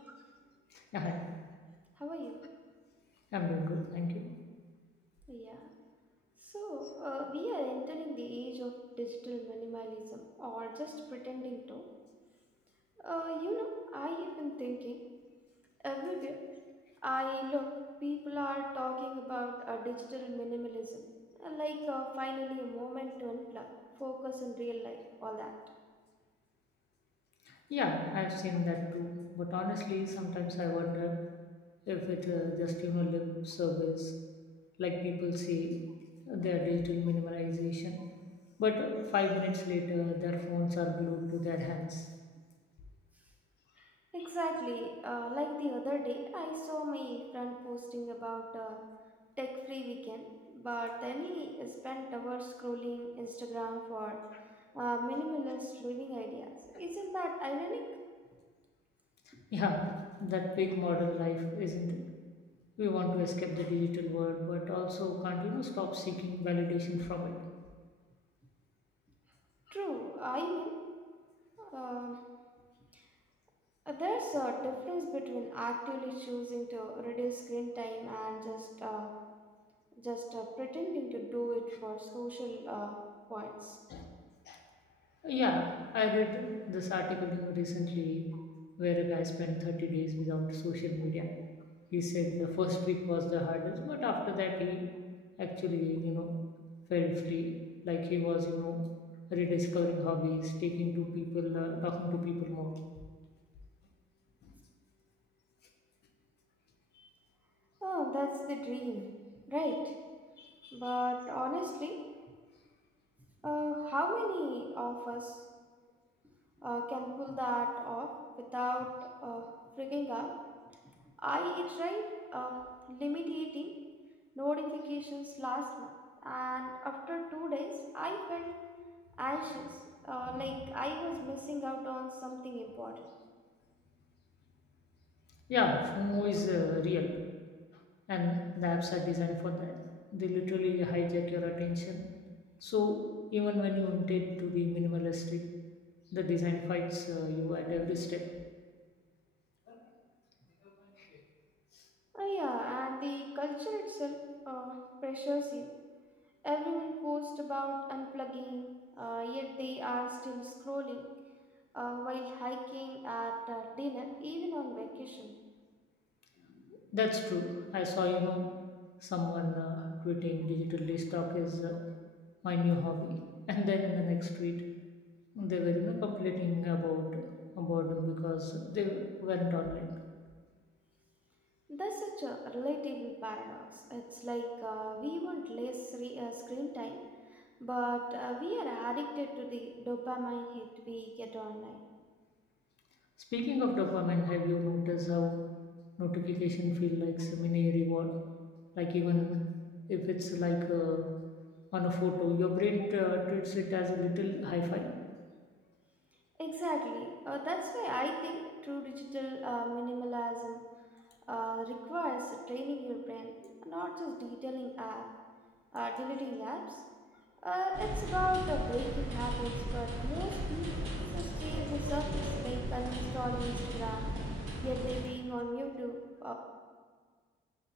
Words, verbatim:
Yeah, hi. How are you? I'm doing good, thank you. Yeah. So, uh, we are entering the age of digital minimalism or just pretending to. Uh, you know, I have been thinking everywhere I look, people are talking about uh, digital minimalism, uh, like uh, finally a moment to unplug, focus on real life, all that. Yeah, I've seen that too. But honestly, sometimes I wonder if it uh, just you know lip service, like people say their digital minimalization, but five minutes later their phones are glued to their hands. Exactly. Uh, like the other day, I saw my friend posting about a tech free weekend, but then he spent hours scrolling Instagram for uh, minimalist living ideas. Isn't that ironic? Yeah, that big modern life, isn't it? We want to escape the digital world, but also can't you know stop seeking validation from it. True. I mean, um, there's a difference between actively choosing to reduce screen time and just uh, just uh, pretending to do it for social uh, points. Yeah, I read this article you know, recently where a guy spent thirty days without social media. He said the first week was the hardest, but after that he actually, you know, felt free. Like he was, you know, rediscovering hobbies, taking to people, uh, talking to people more. Oh, that's the dream, right? But honestly, uh, how many of us uh, can pull that off without uh, freaking out? I tried uh, limiting notifications last month, and after two days, I felt anxious, uh, like I was missing out on something important. Yeah, FOMO is uh, real, and the apps are designed for that. They literally hijack your attention. So even when you intend to be minimalistic, the design fights uh, you at every step. Uh, yeah, and the culture itself uh, pressures you. Everyone posts about unplugging, uh, yet they are still scrolling uh, while hiking at uh, dinner, even on vacation. That's true. I saw, you know, someone uh, tweeting digital stock is uh, my new hobby, and then in the next tweet, they were, you know, complaining about boredom because they weren't online. That's such a relatable paradox. It's like uh, we want less re- uh, screen time, but uh, we are addicted to the dopamine hit we get online. Speaking of dopamine, have you noticed how notification feel like a mini reward? Like even if it's like uh, on a photo, your brain uh, treats it as a little high five. Exactly. Uh, that's why I think true digital uh, minimalism uh, requires training your brain, not just detailing app, uh, deleting apps. Uh, it's about uh, breaking habits, but most people just chase the surface, like uninstalling Instagram, yet they being on YouTube. Uh,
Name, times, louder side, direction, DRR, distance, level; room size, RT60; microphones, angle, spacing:
voice 1, 2.0-2.4 5.3-5.7 6.4-8.7 9.0-11.8 13.0-15.0 15.8-16.4 17.0-17.7 18.0-21.0 21.4-23.7 24.0-25.5 44.1-48.8 49.4-50.3 50.5-54.2 54.7-56.5 56.7-57.8 60.2-60.3 69.7-70.7 71.6-72.2 72.9-73.0 73.9-79.1 80.0-83.0 83.3-83.8 107.8-109.0 109.5-109.9 110.7-112.0 113.4-115.4 116.6-118.1 118.4-118.9 119.2-119.5 119.8-120.3 121.2-122.0 122.3-122.6 122.9-123.7 124.4-125.9 126.2-128.5 129.2-133.0 152.1-154.2 154.5-155.8 156.4-158.7 159.0-161.0 161.7-165.3 181.7-187.0 187.3-191.8 206.4-210.6 211.3-213.3 213.6-215.0 215.7-216.8 217.4-224.1 224.6-226.3, equal, 10° right, 1 dB, 0.5 m, -37 dB
voice 2, 3.3-4.3 27.5-31.1 31.9-34.1 34.8-35.7 36.3-38.0 38.6-42.1 59.5-59.9 60.2-62.0 62.8-67.3 83.9-84.0 84.5-84.6 85.2-88.2 88.8-91.3 91.9-94.8 95.4-96.3 96.9-97.5 97.8-98.8 99.3-102.7 110.4-110.9 130.2-130.4 135.5-137.1 138.1-139.7 140.1-142.0 142.6-143.0 143.3-145.4 146.1-148.2 149.7-149.8 166.7-167.4 167.7-168.4 169.0-171.8 172.4-173.1 173.5-174.6 175.3-177.2 177.6-179.9 193.3-195.4 196.0-198.1 198.8-199.4 199.9-201.1 201.7-204.9, left 4 dB, 60° left, 4 dB, 0.5 m, -33 dB
sound 1, 217.7-225.0, equal, 75° right, 1.0 m, -37 dB
5.3 x 2.6 x 2.6 m, 1.5 s
cardioid pair, 90°, 20 cm